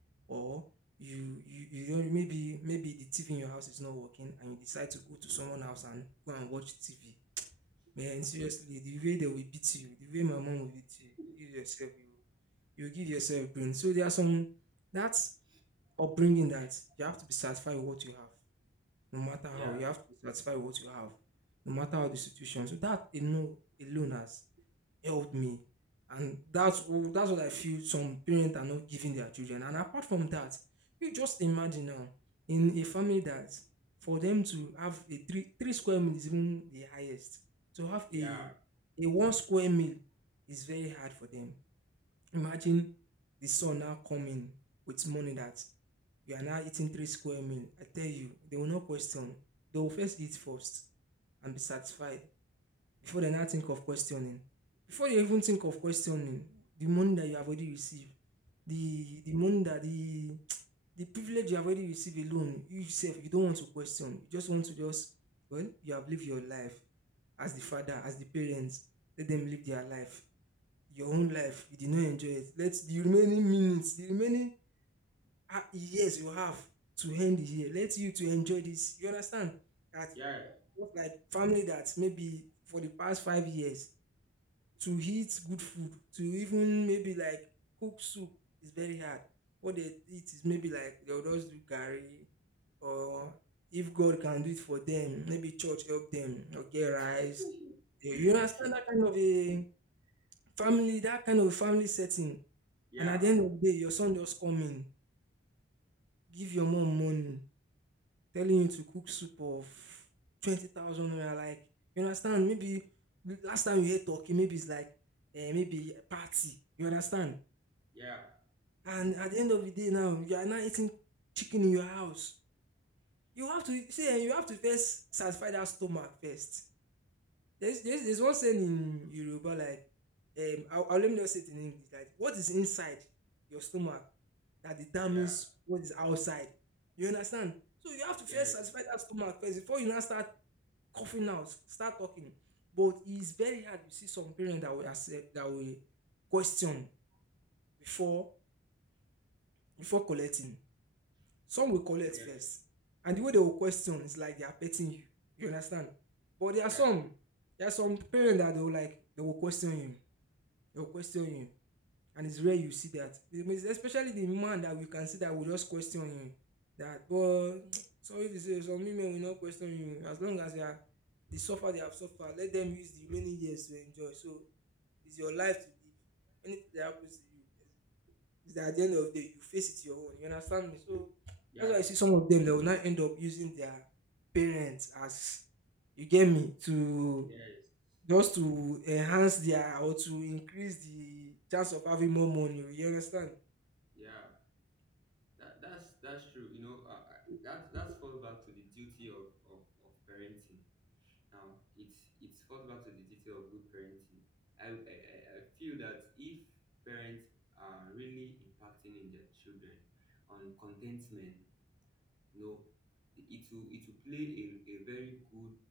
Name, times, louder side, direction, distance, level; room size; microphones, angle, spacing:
voice 1, 0.3-0.6 1.0-7.1 8.0-11.1 11.4-11.9 12.8-14.4 14.9-15.3 16.0-18.3 19.1-19.9 20.2-21.1 21.7-24.4 25.0-25.6 26.1-30.5 31.0-32.1 32.5-33.6 34.0-37.2 37.7-38.4 39.0-40.0 40.5-41.5 42.3-42.9 43.4-44.5 45.0-45.6 46.3-49.3 49.7-50.7 51.4-52.2 53.0-54.4 54.9-56.5 56.8-58.1 58.7-60.4 61.0-65.0 65.5-66.8 67.4-68.8 69.2-70.2 70.9-74.5 75.5-76.6 77.0-79.5 79.9-80.1 80.9-82.4 82.7-83.9 84.8-87.4 87.8-88.3 88.6-89.2 89.6-92.2 92.8-93.3 93.7-97.4 98.0-99.6 100.6-102.4 103.0-104.8 106.3-107.4 108.3-110.0 110.4-111.6 112.0-112.8 113.2-114.8 115.3-117.3 118.8-120.9 121.4-122.3 123.4-126.6 127.6-129.8 130.4-133.0 133.5-134.0 134.6-136.5 137.0-137.5 137.8-140.2 140.9-141.5 141.8-142.3 142.8-145.8 146.3-146.9 147.8-148.2 149.8-150.6 151.5-152.4 153.0-155.0 155.4-155.9 156.4-157.1 157.6-158.9 159.2-160.0 160.7-161.5 162.2-166.3 166.8-170.8 171.3-174.4 175.1-175.6 176.4-177.1 178.5-181.1 181.6-183.8 184.3-185.4 186.0-187.3 188.1-193.3 197.3-197.4, right 2 dB, 70° right, 1.3 m, -34 dB
voice 2, 11.2-11.5 19.5-19.9 38.1-38.6 58.7-58.8 80.1-80.6 97.0-97.7 98.1-98.7 99.5-99.6 102.9-103.4 117.9-118.4 135.1-135.4 138.3-138.7 152.1-152.5 156.7-156.9 169.2-169.5 181.5-181.9 187.2-187.6 194.0-194.4 195.4-200.6 201.0-204.2 204.6-206.4 206.9-207.3 207.6-209.8 210.1-211.5 212.3-212.7 213.2-215.6, right 2 dB, 25° right, 3.7 m, -49 dB
15.5 x 5.8 x 6.0 m
head